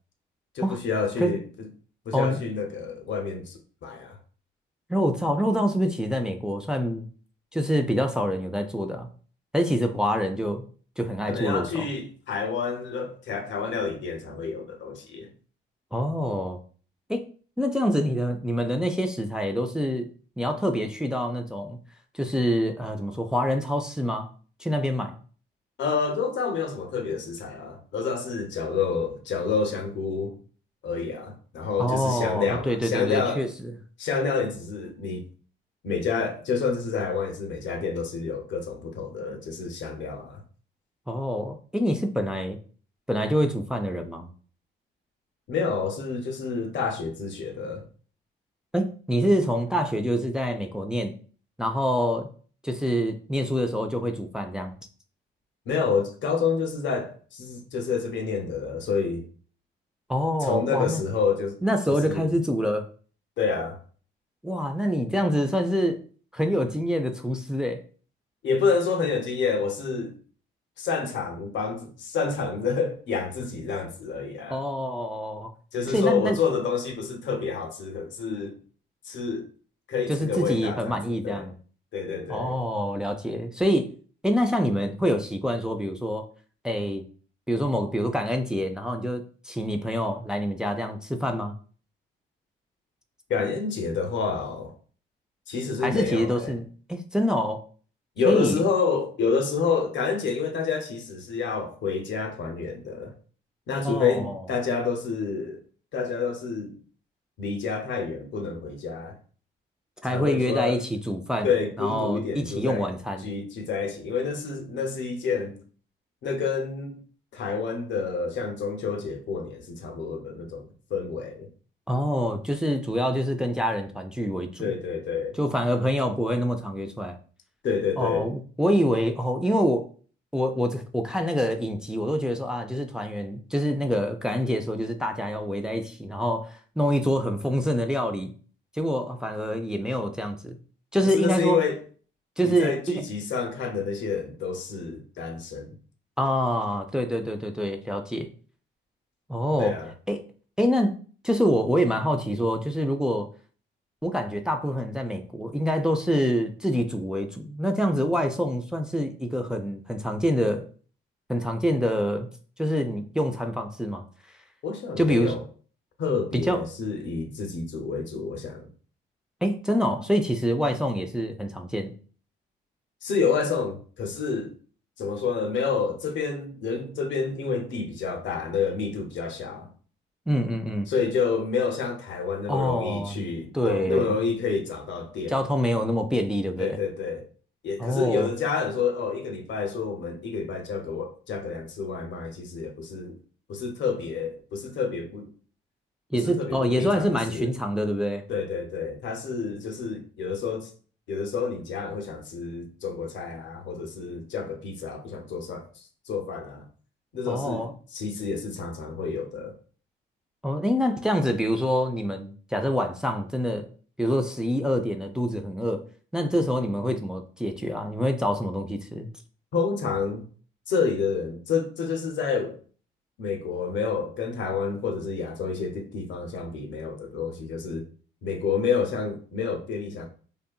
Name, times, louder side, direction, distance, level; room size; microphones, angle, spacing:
voice 1, 0.5-1.7 2.1-4.2 11.3-15.3 25.8-30.4 30.8-33.5 34.0-35.2 35.8-40.4 45.5-47.8 55.7-59.3 60.4-61.6 61.9-62.4 63.4-63.8 68.4-70.2 70.8-74.6 75.7-78.6 79.0-79.5 79.9-81.5 81.9-82.6 93.3-94.7 95.5-96.5 98.2-103.1 103.7-105.6 105.9-106.8 107.4-109.2 110.1-110.8 111.4-112.9 113.2-115.6 116.2-117.0 117.3-121.5 124.6-125.4 127.6-128.3 141.0-141.8 142.4-145.7 149.6-149.9 164.6-165.4 166.0-168.7 173.0-174.5 175.0-179.7 180.9-185.4 186.6-187.3 187.6-193.1 193.5-195.3 196.1-197.5 198.3-200.7 201.1-206.6 207.1-209.5 219.5-220.3 220.7-222.6 223.2-227.8 228.2-230.1, left 5 dB, 70° left, 0.6 m, -29 dB
voice 2, 4.9-7.1 7.5-9.1 9.5-10.6 11.0-11.9 15.9-16.6 17.1-17.3 17.6-20.1 20.4-21.8 22.1-24.3 24.6-25.2 31.8-33.5 41.1-42.6 43.1-44.3 48.7-51.2 51.6-52.3 52.6-54.7 60.1-61.0 61.6-62.9 64.4-66.0 66.3-67.8 74.5-75.5 75.9-76.4 80.1-81.5 82.3-83.9 84.2-86.2 86.6-87.0 87.5-91.5 95.8-97.6 98.3-98.6 103.8-104.4 110.0-111.5 111.8-113.3 121.9-124.7 125.4-127.2 128.0-129.9 130.3-138.3 138.7-140.6 140.9-141.6 142.4-143.0 146.2-148.3 149.3-149.7 150.1-150.2 150.6-151.0 151.2-153.3 154.0-160.6 161.3-162.3 162.6-164.0 165.0-165.3 166.3-166.6 169.4-171.9 180.3-180.9 182.5-183.2 183.5-184.1 185.3-186.8 187.8-188.3 196.1-198.2 207.3-207.7 210.4-213.7 214.0-215.8 216.1-219.1, equal, 5° right, 0.4 m, -26 dB
2.7 x 2.4 x 2.3 m
supercardioid pair, 65°, 20 cm